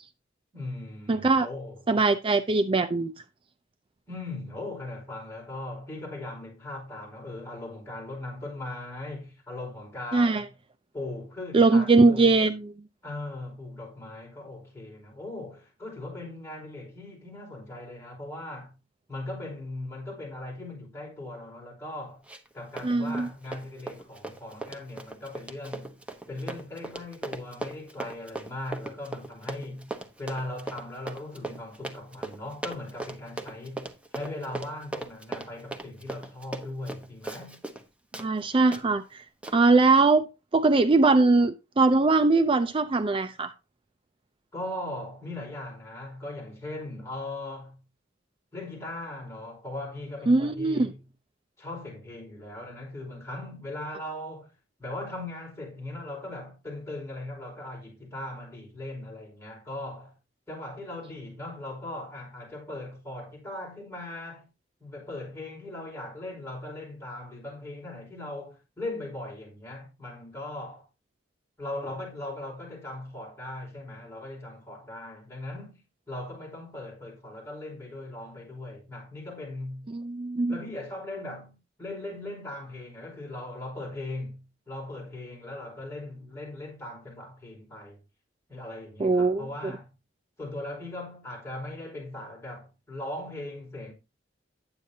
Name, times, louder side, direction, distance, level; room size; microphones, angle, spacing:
voice 1, 0.5-1.8 4.1-10.5 10.9-12.4 13.0-18.8 19.1-22.2 22.5-26.0 26.3-37.6 44.5-47.8 48.5-51.0 51.6-54.5 54.8-60.1 60.5-64.5 64.8-70.9 71.6-75.8 76.1-79.9 80.5-88.0 88.5-89.9 90.4-93.9, left 2 dB, 15° left, 4.7 m, -39 dB
voice 2, 1.1-1.5 1.9-3.1 10.1-10.4 11.5-12.6 22.8-23.3 38.2-40.3 40.5-43.5 50.3-50.9 79.9-80.6 89.0-89.7, right 3 dB, 30° right, 0.4 m, -21 dB
Run, 22.3-22.5 22.8-37.8 38.1-38.3 38.7-38.8 39.4-39.6, right 2 dB, 5° right, 0.9 m, -38 dB
9.7 x 8.3 x 2.8 m
head